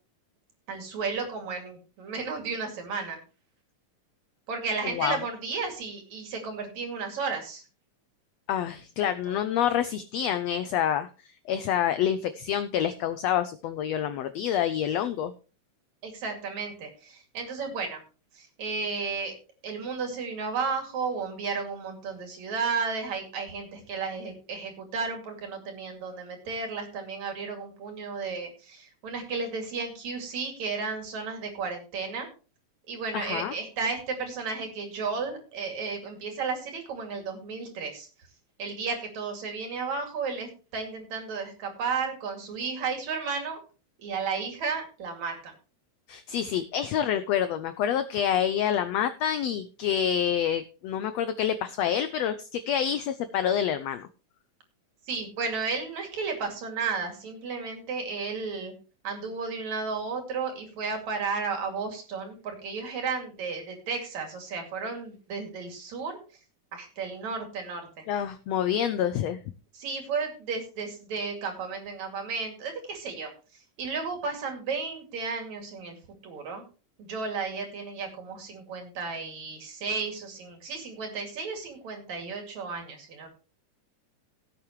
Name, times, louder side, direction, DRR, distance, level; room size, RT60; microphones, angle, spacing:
voice 1, 0.7-3.2 4.5-7.6 9.3-9.4 16.0-18.0 18.3-19.3 19.6-32.3 32.9-38.1 38.6-43.6 44.0-45.5 55.1-58.7 59.0-66.2 66.7-68.0 69.7-73.3 73.8-76.0 76.2-76.6 77.0-83.3, right 5 dB, 60° right, 4 dB, 3.8 m, -33 dB
voice 2, 8.5-11.1 11.5-15.3 33.1-33.5 46.1-54.1 68.1-69.4, left 9 dB, 80° left, 12 dB, 1.5 m, -27 dB
17.0 x 8.5 x 3.1 m, 0.34 s
omnidirectional pair, 3.7 m